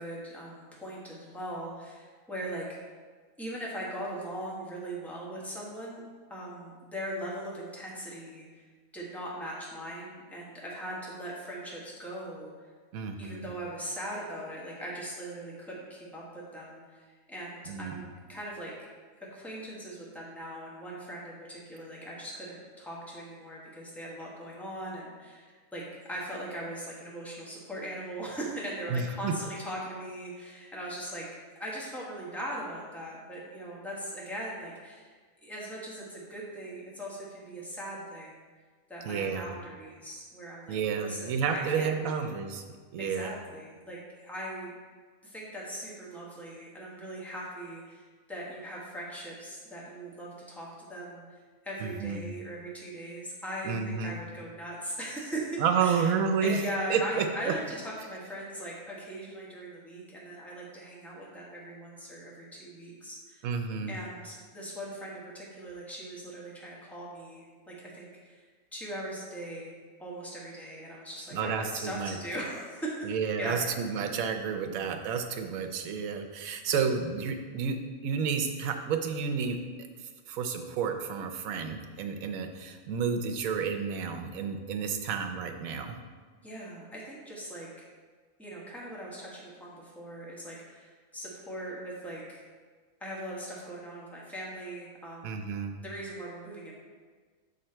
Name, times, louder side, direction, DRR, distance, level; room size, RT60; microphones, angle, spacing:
voice 1, 0.0-2.7 3.4-6.0 6.3-8.6 8.9-12.5 13.2-18.7 19.2-31.3 31.6-35.1 35.4-38.5 38.9-42.3 43.0-44.7 45.2-48.0 48.3-51.4 51.6-56.1 56.4-63.4 63.9-68.4 68.7-73.1 73.4-73.7 74.7-75.0 86.4-87.7 88.4-92.4 93.0-95.5 95.8-96.7, right 1 dB, ahead, -5 dB, 1.1 m, -40 dB
voice 2, 12.9-13.5 17.7-18.1 28.9-29.3 39.0-39.6 40.7-42.6 42.9-43.3 51.8-52.3 53.6-54.2 55.6-56.6 56.9-57.5 63.4-64.0 71.3-72.2 73.0-77.8 78.0-79.6 80.3-86.0 95.2-95.7, right 6 dB, 80° right, 5 dB, 1.1 m, -31 dB
6.8 x 3.9 x 4.4 m, 1.5 s
omnidirectional pair, 1.5 m